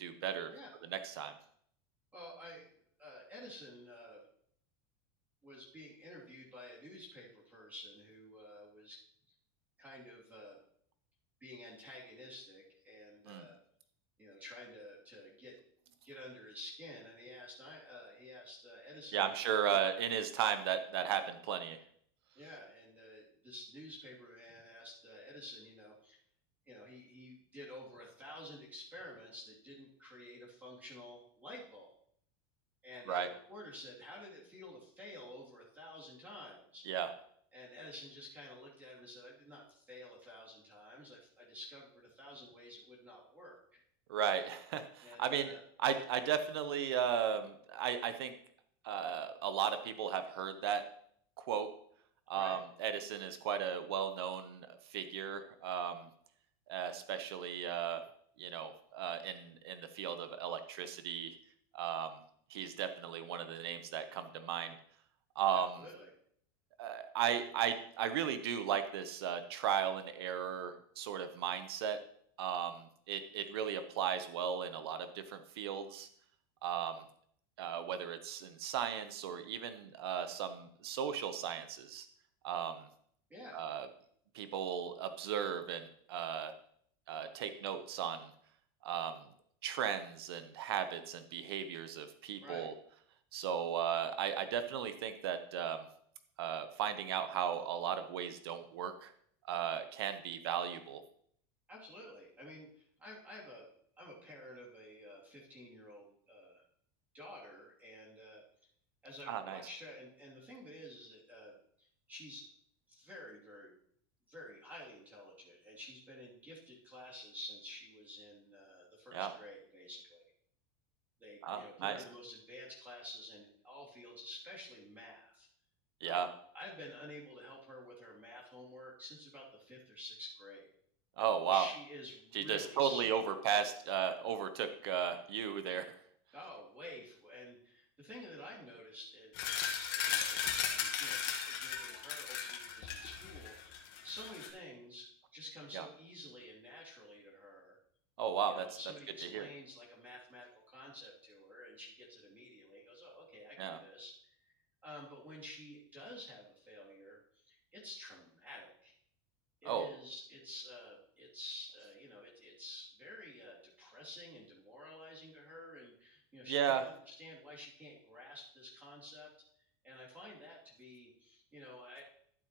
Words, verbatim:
do better Yeah. the next time. Well, I uh, Edison uh, was being interviewed by a newspaper person who uh, was kind of uh, being antagonistic and Mm. uh, you know trying to, to get get under his skin. And he asked I uh, he asked uh, Yeah, I'm Edison, sure uh, in his time that that happened plenty. yeah, and uh, this newspaper man asked uh, Edison, you know, you know, he, he did over a thousand experiments that didn't create a functional light bulb. And the Right. reporter said, "How did it feel to fail over a thousand times?" Yeah. And Edison just kind of looked at him and said, "I did not fail a thousand times. I, I discovered a thousand ways it would not work." Right. I And mean, uh, I I definitely um, I I think uh, a lot of people have heard that quote. right, Um, Edison is quite a well-known figure, um, especially uh, you know uh, in in the field of electricity. Um, he's definitely one of the names that come to mind. Um, absolutely, uh, I I I really do like this uh, trial and error sort of mindset. Um, it it really applies well in a lot of different fields, um, uh, whether it's in science or even uh, some social sciences. Um, yeah, uh, People observe and uh, uh, take notes on um, trends and habits and behaviors of right, people. So uh, I, I definitely think that um, uh, finding out how a lot of ways don't work uh, can be valuable. absolutely. I mean, I'm I have a I'm a parent of a fifteen year old uh, daughter, and uh, as I Ah, nice. watched her, and, and the thing that is, is that uh, she's very, very, very highly intelligent, and she's been in gifted classes since she was in uh, the first Yeah. grade, basically. They, you know, Ah, put her in nice. the most advanced classes in all fields, especially math. Um, Yeah. I've been unable to help her with her math homework since about the fifth or sixth grade. Oh, wow. She is She just really totally super. overpassed, uh, overtook uh, you there. Oh, way. f- And the thing that I've noticed is, is, is that she's, you know, given her open years in school, so many things just come Yeah. so easily and naturally to her. Oh, You wow. know, That's that's somebody good to hear. explains like a mathematical concept to her and she gets it immediately and goes, "Oh, okay, I can do Yeah. this." Um, but when she does have a failure, it's traumatic. It Oh, is. It's. Uh, it's. Uh, you know. It, it's very uh, depressing and demoralizing to her, and you know she can't yeah. understand why she can't grasp this concept. And I find that to be, you know, I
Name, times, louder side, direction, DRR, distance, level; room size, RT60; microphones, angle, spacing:
voice 1, 0.0-0.6 0.9-1.3 13.3-13.4 19.1-21.8 33.1-33.3 36.9-37.1 44.1-48.3 48.8-50.8 51.4-51.7 52.3-56.1 56.7-58.0 58.4-61.4 61.7-62.2 62.5-64.8 65.4-65.8 66.8-72.0 72.4-76.1 76.6-77.0 77.6-82.1 82.4-82.9 83.5-83.9 84.3-86.5 87.1-88.3 88.8-89.2 89.6-92.7 93.3-95.9 96.4-99.1 99.5-101.0 109.3-109.6 119.1-119.3 121.4-122.0 126.0-126.3 131.2-131.7 132.3-135.9 145.7-145.9 148.2-148.7 149.3-149.5 153.6-153.8 159.6-159.9 166.5-166.8, right 8 dB, 90° right, 10 dB, 0.9 m, -36 dB
voice 2, 2.1-2.7 3.0-4.3 5.4-9.0 9.8-10.6 11.4-13.6 14.2-15.6 16.0-19.3 19.7-19.9 22.3-26.2 26.7-32.0 32.8-36.9 37.5-43.8 45.0-45.6 52.3-52.6 65.5-66.1 83.3-83.6 92.4-92.7 101.7-103.7 104.0-106.6 107.1-108.4 109.0-112.5 112.9-113.7 114.3-120.2 121.2-125.5 126.0-130.7 131.5-133.7 136.3-147.8 148.5-154.1 154.4-154.5 154.8-157.2 157.4-158.9 159.6-169.3 169.8-172.0, left 1 dB, 15° right, -4 dB, 2.9 m, -51 dB
sound 1, 139.3-144.5, left 8 dB, 60° left, 1.6 m, -37 dB
12.5 x 7.6 x 3.1 m, 0.62 s
supercardioid pair, 155°, 13 cm